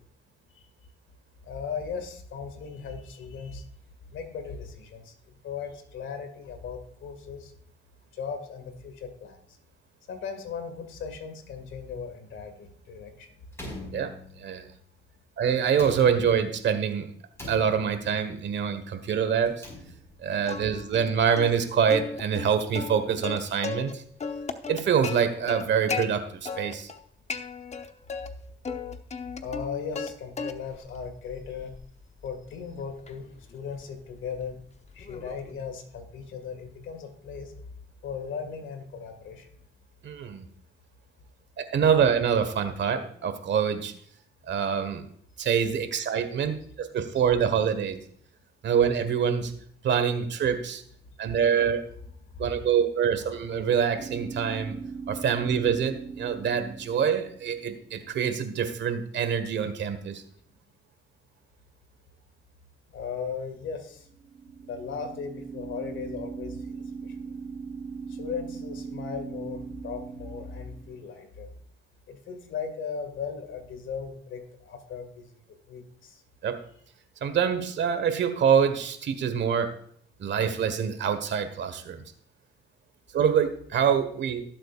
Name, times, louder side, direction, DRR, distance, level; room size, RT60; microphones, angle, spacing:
voice 1, 1.4-3.7 4.1-7.5 8.1-9.4 10.1-13.3 29.4-31.7 32.2-34.6 34.9-37.6 38.0-39.5 52.3-52.6 53.1-53.7 62.9-64.1 64.7-67.2 68.1-71.5 72.1-76.2, left 6 dB, 75° left, 7 dB, 2.0 m, -37 dB
Slam, 13.5-14.7 15.7-16.6 17.4-18.3 19.4-20.3, left 1 dB, 15° left, 4.9 m, -42 dB
voice 2, 15.4-17.1 17.5-19.6 20.2-24.0 24.7-26.9 40.0-40.4 41.6-43.9 44.5-45.0 45.4-48.0 48.6-49.5 49.8-50.8 51.2-51.8 52.4-54.7 55.1-60.2 76.4-76.6 77.2-79.7 80.2-82.0 83.1-84.4, right 7 dB, 65° right, 9 dB, 1.4 m, -25 dB
Plucked string instrument, 20.5-21.1 21.4-21.5 21.9-23.9 24.2-26.1 26.5-27.0 27.3-28.3 28.6-30.1 30.4-30.9 31.3-35.5, left 5 dB, 35° left, 0.9 m, -36 dB
sound 1, 54.0-58.0 64.1-71.1, right 5 dB, 35° right, 1.3 m, -39 dB
18.0 x 7.7 x 2.5 m, 0.62 s
cardioid pair, 90°, 20 cm